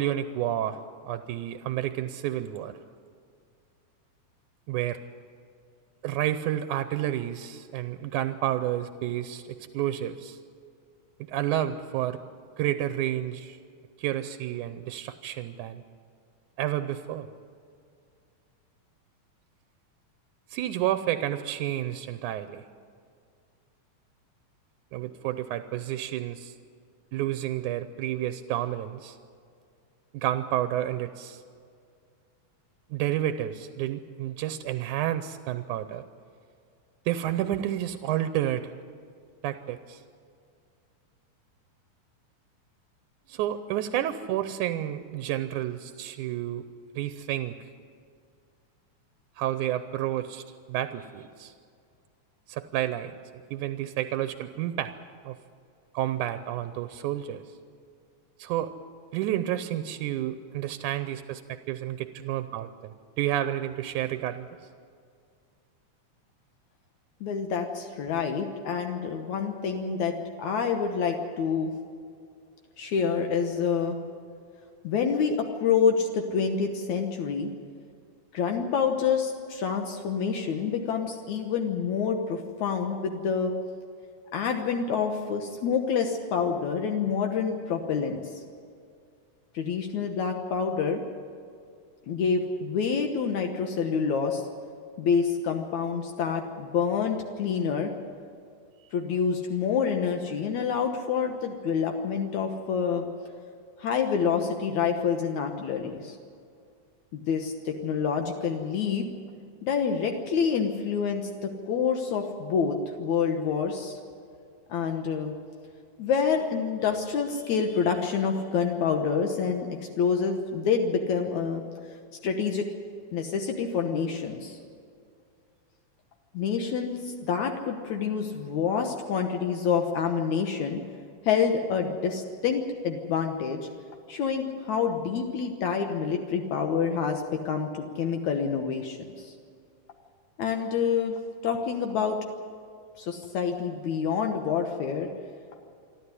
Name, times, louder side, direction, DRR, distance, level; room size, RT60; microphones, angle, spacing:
voice 1, 0.0-2.8 4.7-5.0 6.0-10.4 11.2-12.2 12.6-13.6 14.0-15.8 16.6-17.3 20.5-22.6 24.9-26.5 27.1-29.2 30.1-31.4 32.9-36.0 37.1-38.7 39.4-40.0 43.3-46.6 46.9-47.7 49.4-51.5 52.5-53.1 53.5-54.9 55.2-55.4 55.9-57.4 58.4-58.7 59.1-64.5, right 12 dB, 85° right, 10 dB, 2.2 m, -30 dB
voice 2, 67.2-71.7 72.8-74.0 74.8-77.5 78.3-83.5 84.3-88.2 89.5-91.0 92.1-94.4 95.0-97.9 98.9-103.0 103.8-106.2 107.1-109.1 109.6-114.0 114.7-115.3 116.0-121.6 122.2-122.7 123.1-124.6 126.3-130.8 131.2-133.7 134.1-139.3 140.4-142.2 143.0-145.1, left 6 dB, 70° left, 4 dB, 2.5 m, -27 dB
28.0 x 12.0 x 9.8 m, 2.3 s
omnidirectional pair, 3.5 m